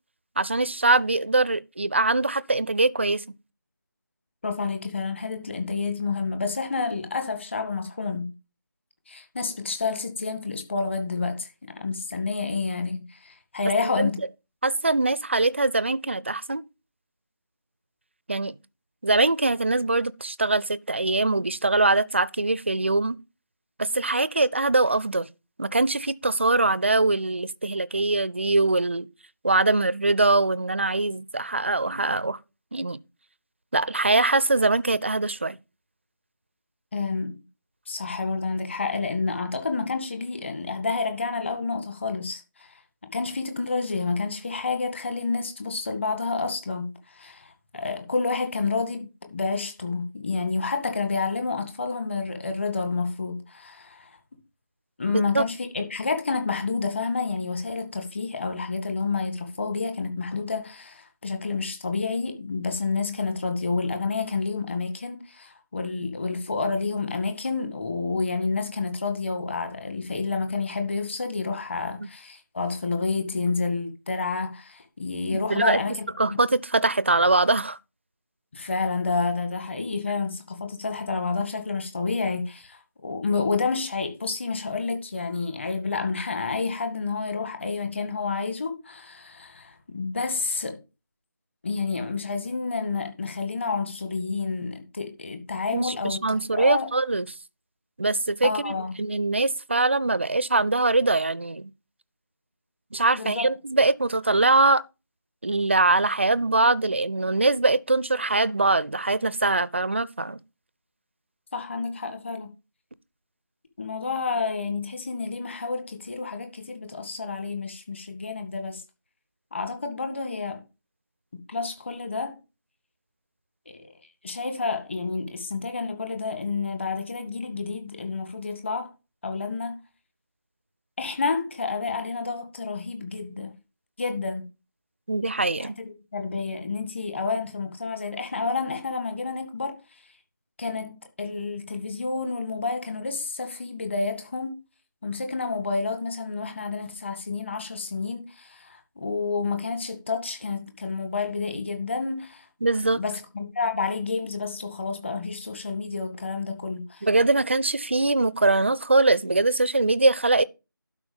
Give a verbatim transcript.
عشان الشعب يقدر يبقى عنده حتى إنتاجية كويسة. برافو عليكِ فعلًا، حتّة الإنتاجية دي مهمة، بس إحنا للأسف الشعب مطحون، ناس بتشتغل ست أيام في الأسبوع لغاية دلوقتي، يعني مستنية إيه يعني، بس هيريّحوا بجد إمتى؟ حاسة الناس حالتها زمان كانت أحسن؟ يعني زمان كانت الناس برضه بتشتغل ست أيام وبيشتغلوا عدد ساعات كبير في اليوم، بس الحياة كانت أهدى وأفضل، ما كانش فيه التصارع ده والاستهلاكية دي وال... وعدم الرضا وإن أنا عايز أحقق وأحقق وأح- يعني لا، الحياة حاسة زمان كانت أهدى شوية. آمم، صح برضه عندِك حق، لإن أعتقد ما كانش ليه يعني ده هيرجّعنا لأول نقطة خالص، ما كانش في تكنولوجيا، ما كانش في حاجة تخلّي الناس تبُص لبعضها أصلًا، آآ، كل واحد كان راضي ب بعيشته، يعني وحتى كانوا بيعلّموا أطفالهم الر الرضا المفروض، ما بالظبط. كانش في الحاجات كانت محدودة فاهمة، يعني وسائل الترفيه أو الحاجات اللي هُم يترفّهوا بيها كانت محدودة بشكل مش طبيعي، بس الناس كانت راضية، والأغنيا كان ليهم أماكن وال والفقرا ليهم أماكن، ويعني الناس كانت راضية وقاعدة، الفقير لمّا كان يحب يفصل يروح يقعد في الغيط، ينزل ترعة، ي يروحوا بقى دلوقتي الأماكن الثقافات اتفتحت على بعضها. فعلًا ده ده ده حقيقي فعلًا الثقافات اتفتحت على بعضها بشكل مش طبيعي، وم وده مش عيب، بُصّي مش هاقول لِك يعني عيب، لأ من حق أي حد إن هو يروح أي مكان هو عايزه، بس يعني مش عايزين ن نخلّينا عنصريين، ت التعامل مش أو مش عنصرية الطريقة خالص، بس فكرة آه، إن الناس فعلا ما بقاش عندها رضا يعني. مش عارفة، هي بالضبط، الناس بقت متطلعة ل- على حياة بعض لأنه الناس بقت تنشر حياة بعض، حياة نفسها، فاهمة؟ ف صح عندِك حق فعلًا. الموضوع يعني تحسي إن ليه محاور كتير وحاجات كتير بتأثّر عليه مش مش الجانب ده بس. أعتقد برضه هي plus كل ده آآ شايفة يعني استنتاجًا لكل ده إن بعد كده الجيل الجديد اللي المفروض يطلع أولادنا، إحنا كآباء علينا ضغط رهيب جدًا، جدًا. دي في حقيقة. حتّة التربية، إن أنتِ أولًا في مجتمع زي ده إحنا أولًا إحنا لمّا جينا نكبر كانت التلفزيون والموبايل كانوا لسه في بداياتهم، ومسكنا موبايلات مثلًا وإحنا عندنا تسع سنين، عشر سنين، وما كانتش الtouch كانت كان موبايل بدائي جدًا، بس بالظبط. كنا بنلعب عليه games بس وخلاص بقى ما فيش social media والكلام ده كله. بجد ما كانش فيه مقارنات خالص، بجد السوشيال ميديا خلقت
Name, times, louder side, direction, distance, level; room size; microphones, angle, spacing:
voice 1, 0.4-3.2 13.8-14.1 14.6-16.6 18.3-18.6 19.0-23.2 23.8-25.3 25.6-29.1 29.4-32.4 32.7-33.0 33.7-35.6 55.1-55.4 72.0-72.1 75.3-75.8 76.2-77.8 95.7-97.3 98.0-101.7 102.9-104.8 105.4-110.4 135.1-135.8 152.6-153.0 157.0-160.4, right 2 dB, 35° right, 0.4 m, -22 dB
voice 2, 4.4-8.3 9.1-14.2 36.9-37.4 37.9-42.8 43.1-54.2 55.0-76.0 78.5-90.8 91.6-96.9 98.4-99.0 103.1-103.5 111.5-112.5 113.8-118.8 119.5-120.6 121.5-122.4 123.7-123.9 124.2-128.9 129.2-129.8 131.0-133.6 134.0-134.5 135.6-135.7 136.1-139.8 140.6-144.6 145.0-152.5 152.9-157.1, left 4 dB, 35° left, 1.9 m, -29 dB
12.0 x 4.8 x 5.2 m
figure-of-eight pair, 165°, 11 cm